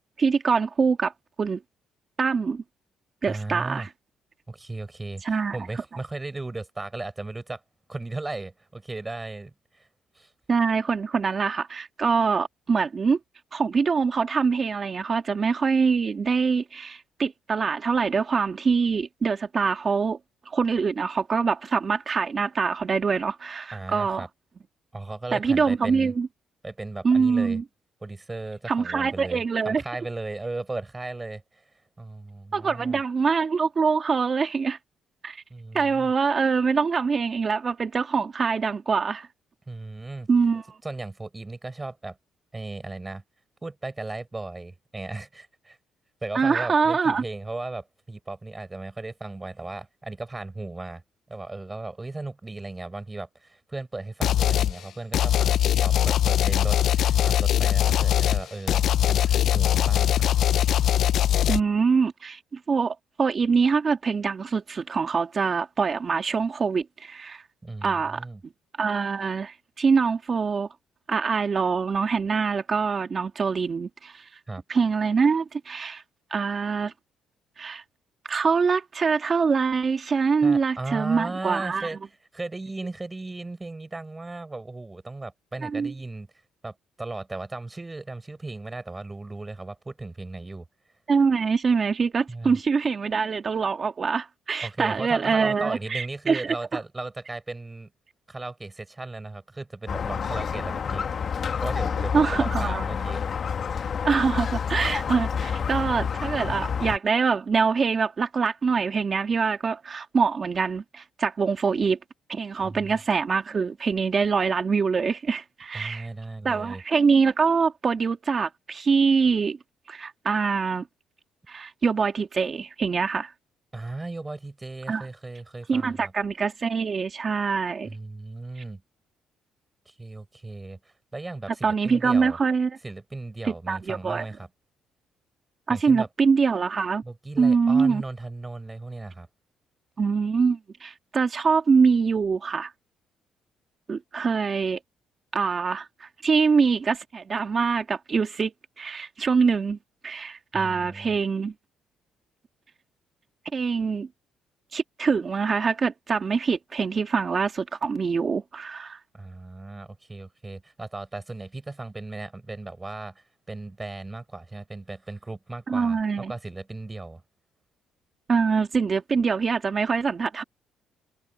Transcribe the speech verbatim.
พิธีกรคู่กับคุณตั้ม เดอะสตาร์ อา โอเค ใช่ ๆ ผมไม่ ค่ะ ไม่ค่อยได้ดู เดอะสตาร์ ก็เลยอาจจะไม่รู้จักคนนี้เท่าไร โอเคได้ ใช่ คน คนนั้นแหละค่ะ ก็เหมือนของพี่โดมเขาทำเพลง อะไรอย่างเงี้ย เขาอาจจะไม่ค่อยได้ติดตลาดเท่าไร ด้วยความที่ เดอะสตาร์ เขา คนอื่น ๆ อะ เขาก็แบบสามารถขายหน้าตาเขาได้ด้วยเนาะ อา ก็ ครับ อ๋อ เขาก็แตเล่พยผีั่นไปเปโดมเขา็น มี ไปเป็นแบบอืม อันนี้เลย โพรดิวเซอร์ เจ้าทของำคว่งไปเลย ายตัวเองเลทย ำค่ายไปเลย เออ เปิดค่ายเลย อ๋ปรากฏว่าดัอ งมาก ลูก ๆ เขา อะไรอย่างเงี้ย อืกลายเป็นม ว่า เออ ไม่ต้องทำเพลงเองแล้ว มาเป็นเจ้าของค่ายดังกว่า อืม อืส ม ส่วนอย่างโฟร์อีฟนี่ก็ชอบแบบไอ้อะไรนะ พูดไปกับไลฟ์บอย อย่างเงี้ย แต่ก็อฟังแบบไม่กี่เพลา ง เพราะว่าแบบ T-pop นี่อาจจะไม่ค่อยได้ฟังบ่อย แต่ว่าอันนี้ก็ผ่านหูมา ก็แบบ เออ ก็แบบ เฮ้ย สนุกดี อะไรเงี้ย บางทีแบบเพื่อนเปิดให้ฟัง อะไรอย่างเงี้ย เพราะเพื่อนก็ชอบฟัง T-pop เปิดในรถ ขับรถไปแล้วก็เปิด ก็ เออ ขัด ๆ หูบ้าง อืม โฟ โฟร์อีฟนี่ถ้าเกิดเพลงดังสุด ๆ ของเขาจะปล่อยออกมาช่วงโควิด อือ่า ม อ่า ที่น้องโฟ อาอายร้อง น้อง Hannah แล้วก็น้องโจลิน ครับ เพลงอะไรนะ ท อ่า เขารักเธอเท่าไร ฉันใช่ รักอ๋อ เธอมากกว่า เคย เคยได้ยิน เคยได้ยิน เพลงนี้ดังมาก แบบ โอ้โฮ ต้องแบบไปไหนก็ได้ยินแบบตลอด แต่ว่าจำชื่อ จำชื่อเพลงไม่ได้ แต่ว่ารู้ รู้เลยครับว่าพูดถึงเพลงไหนอยู่ ใช่ไหม ๆ พี่ก็ จำ ชื่อเพลงไม่ได้เลย ต้องร้องออกมา โอเค แต่ถ้เพราะถ้า าเกิด เอถ้าร้องต่ออีกนิดหนึ่งนี่ คือเราจะ อ เราจะกลายเป็นคาราโอเกะ Session แล้วนะครับ ก็คือจะเป็นแบบร้องคาราโอเกะแล้วเมื่อกี้ เพราะว่าเดี๋ยว เดี๋ยวผมจะรำคาญเมื่อกี้ เออ ก็ถ้าเกิด อ่า อยากได้แบบแนวเพลงแบบรัก ๆ หน่อย เพลงเนี้ยพี่ว่าก็เหมาะเหมือนกัน จากวงโฟร์อีฟ เพลงเขอาืเป็นกระแสมาก คือเพลงนี้ได้ ร้อยล้าน วิวเลย ได้ ๆ แตเล่ว่าเพย ลงนี้แล้วก็ Produce จากพี่ อ่า Your Boy ที เจ เพลงเนี้ยค่ะ อา Your Boy ที เจ อา เคย เคย เคยที่มฟังาจาครับ ก Kamikaze ใช่ อืม โอเค ๆ แล้วอย่างแบแตบ่ศิลปตอนนี้ิพนี่เก็ดี่ยว ไม่ค่อย ศิลปินเดี่ยติดตวมีาม ฟัง Your บ้าง Boy ไหมครับ? ออ๋่า างเชศิ่นแลบบ ปินเดี่ยวเหรอคะ? Bowkie อืLion ม นนท์ ธนนท์ อะไรพวกนี้น่ะครับ อืม จะชอบมียูค่ะ อ เคย อ่า ที่มีกระแส drama กับ Illsig ช่วงหนึ่ง ออ่า เพลง ืม เพลงคิดถึงมั้งคะ ถ้าเกิดจำไม่ผิด เพลงที่ฟังล่าสุดของมียู อา โอเค ๆ แต่ ต่อ แต่ส่วนใหญ่พี่จะฟังเป็นแนว เป็นแบบว่าเป็นแบนด์มากกว่าใช่ไหม? เป็น เป็น เป็น group มากใชกว่า มากก่ ว่าศิลปินเดี่ยว เออ ศิลปินเดี่ยวพี่อาจจะไม่ค่อยสันทัด ท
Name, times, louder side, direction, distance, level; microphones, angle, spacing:
voice 1, 0.2-1.1 1.4-1.6 2.2-2.6 3.2-3.9 5.2-5.6 10.5-13.2 13.5-20.2 20.5-24.2 25.3-26.3 27.0-27.6 28.7-29.8 32.5-34.8 35.2-35.4 35.7-39.3 40.3-40.8 46.3-47.2 61.5-67.4 67.8-68.2 68.8-70.7 71.1-74.2 74.7-76.0 76.3-76.9 77.6-77.8 78.3-81.9 85.6-85.9 91.1-96.5 102.1-102.9 104.0-112.0 112.3-116.1 116.4-119.6 119.9-120.9 121.5-123.3 124.9-125.1 125.7-127.9 131.6-132.8 133.4-134.2 135.7-137.0 137.4-138.0 140.0-142.7 143.9-144.8 145.3-149.8 150.0-151.5 153.5-154.1 154.7-159.0 165.7-166.3 168.3-170.4, right 5 dB, 35° right, 2.4 m, -24 dB
voice 2, 3.2-3.9 4.5-7.6 7.9-9.9 10.1-10.3 23.7-24.3 24.9-26.1 26.6-27.6 28.0-31.6 32.0-33.0 35.5-36.1 39.7-40.3 40.8-42.2 42.5-43.2 43.6-45.8 46.2-51.0 51.3-60.3 67.6-68.4 74.5-74.6 80.4-86.3 86.6-90.7 92.3-92.6 94.6-97.9 98.3-101.3 101.6-103.4 112.6-113.0 115.7-116.8 123.7-126.1 127.8-128.8 129.9-130.8 131.1-132.4 132.8-134.5 135.7-136.1 137.0-139.3 150.5-151.2 159.1-166.0 166.3-167.2, right 2 dB, 15° right, 7.1 m, -36 dB
sound 1, 54.2-54.7 55.1-61.6, left 11 dB, 65° left, 0.4 m, -21 dB
Squeak, 99.9-107.0, left 6 dB, 45° left, 1.5 m, -28 dB
cardioid pair, 105°, 0 cm